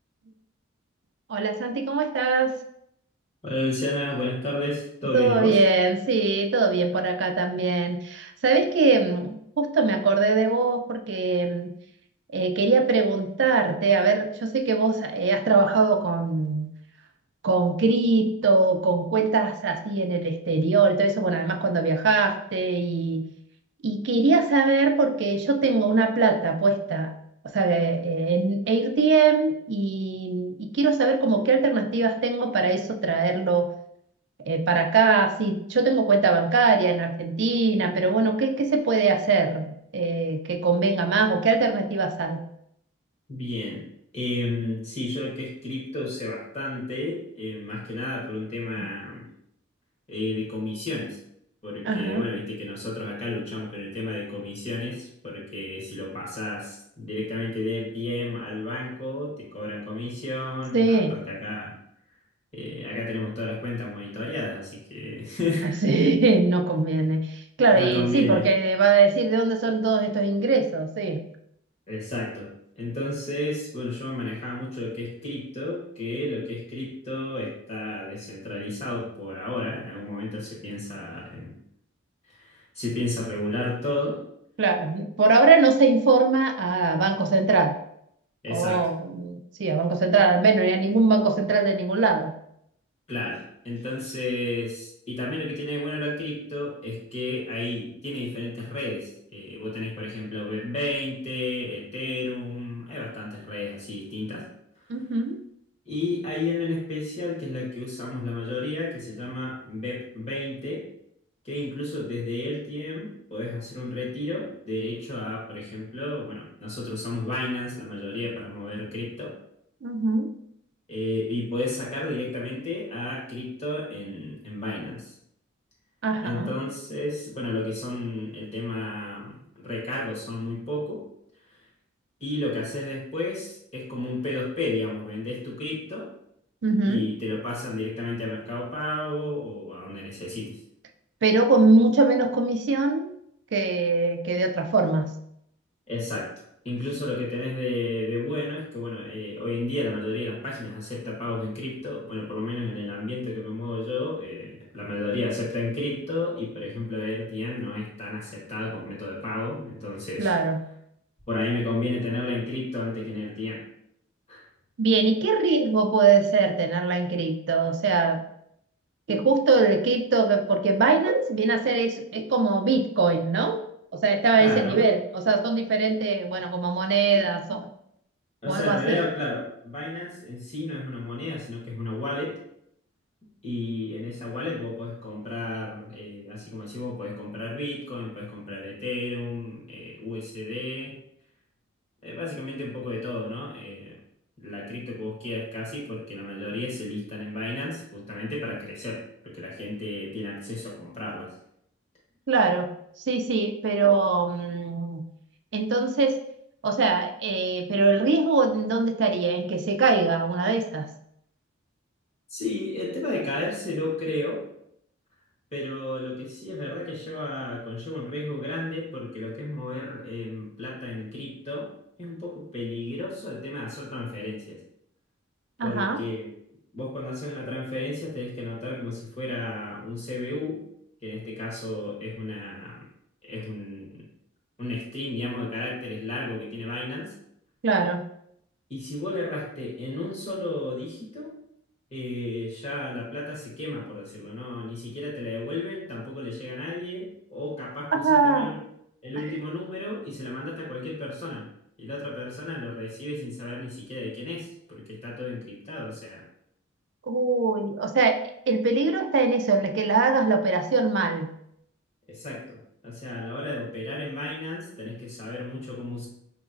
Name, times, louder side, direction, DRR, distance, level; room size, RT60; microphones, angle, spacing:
voice 1, 1.3-2.5 5.1-11.7 12.3-16.7 17.4-23.3 23.8-27.1 27.5-33.7 34.5-42.4 48.8-48.9 51.9-52.2 60.7-61.2 65.6-67.3 67.6-71.2 84.6-87.7 88.5-92.3 104.9-105.4 119.8-120.3 126.0-126.5 136.6-137.1 141.2-143.1 143.5-145.1 160.2-160.6 164.8-168.2 169.1-173.6 173.9-177.7 178.5-179.0 202.3-202.7 203.1-205.1 205.5-206.1 206.6-210.9 225.6-226.0 237.6-238.0 247.9-248.5 257.1-258.2 258.5-261.3, right 4 dB, 60° right, 6 dB, 0.4 m, -22 dB
voice 2, 3.4-5.6 43.3-43.8 44.1-49.3 50.1-51.2 51.6-61.8 62.5-65.8 67.7-68.5 71.9-81.5 82.3-84.2 88.4-88.8 93.1-104.5 104.9-105.0 105.8-110.8 111.4-119.4 120.9-125.1 126.2-131.0 131.5-131.6 132.2-136.1 136.8-140.6 145.9-146.3 146.6-160.3 161.3-163.6 164.3-164.4 174.4-174.8 178.4-182.4 183.2-191.0 192.0-193.9 194.4-201.3 212.3-214.4 215.5-221.7 222.0-224.6 225.6-226.3 226.7-230.7 231.0-232.9 233.2-234.0 234.6-237.1 238.7-241.3 241.9-248.6 249.0-251.5 251.8-256.2 262.1-266.1, left 2 dB, 30° left, -5 dB, 1.2 m, -32 dB
5.0 x 2.9 x 2.5 m, 0.72 s
head